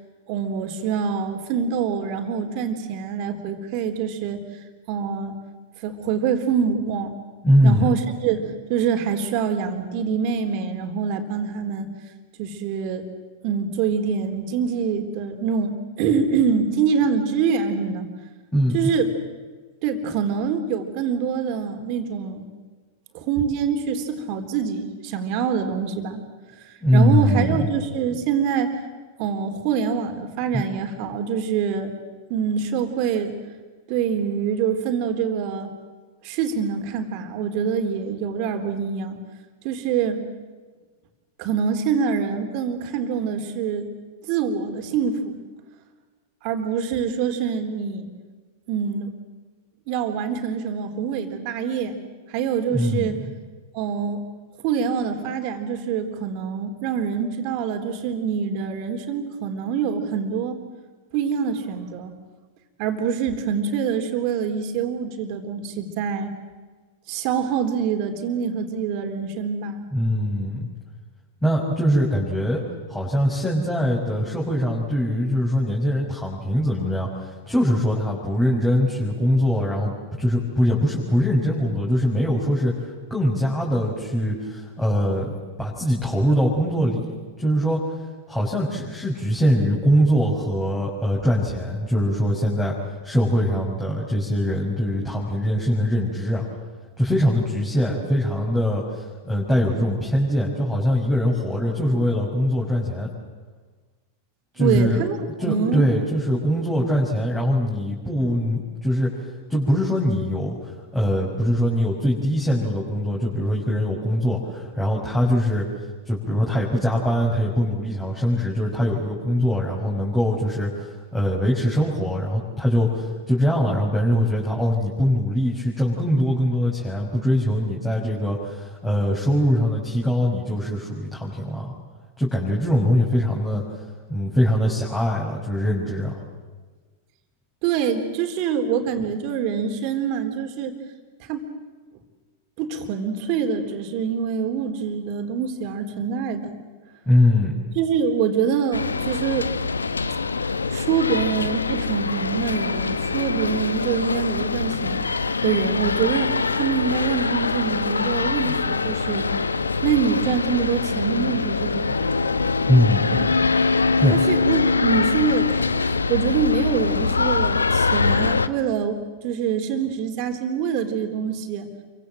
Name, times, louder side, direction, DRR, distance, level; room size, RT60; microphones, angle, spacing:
voice 1, 0.3-4.4 4.9-5.4 5.8-7.1 7.6-11.9 12.4-13.0 13.4-15.7 16.0-18.1 18.7-19.1 19.8-22.5 23.1-26.2 26.9-28.8 29.2-31.9 32.3-33.3 33.9-35.7 36.2-39.2 39.6-40.2 41.4-43.9 44.3-45.3 46.4-48.1 48.7-49.1 49.9-52.0 52.3-53.2 53.7-54.2 54.6-60.6 61.1-62.1 62.8-66.3 67.1-69.9 104.6-105.2 105.5-105.9 137.6-140.8 141.2-141.5 142.6-146.5 147.8-149.5 150.7-155.1 155.4-159.3 159.8-162.0 163.1-163.3 164.1-169.0 169.2-171.7, right 6 dB, 50° right, 5 dB, 3.8 m, -25 dB
voice 2, 7.4-7.9 18.5-18.9 26.8-27.7 30.5-30.7 52.7-53.2 69.9-70.7 71.4-72.6 72.9-87.8 88.3-92.7 93.0-96.5 97.0-103.1 104.5-105.0 105.4-115.6 116.1-131.7 132.2-133.6 134.1-136.2 147.1-147.5 162.7-163.1 164.0-164.2, equal, 5° left, -4 dB, 5.8 m, -22 dB
sound 1, 148.7-168.5, left 4 dB, 85° left, 0.9 m, -23 dB
28.5 x 24.5 x 7.7 m, 1.4 s
figure-of-eight pair, 95°, 0 cm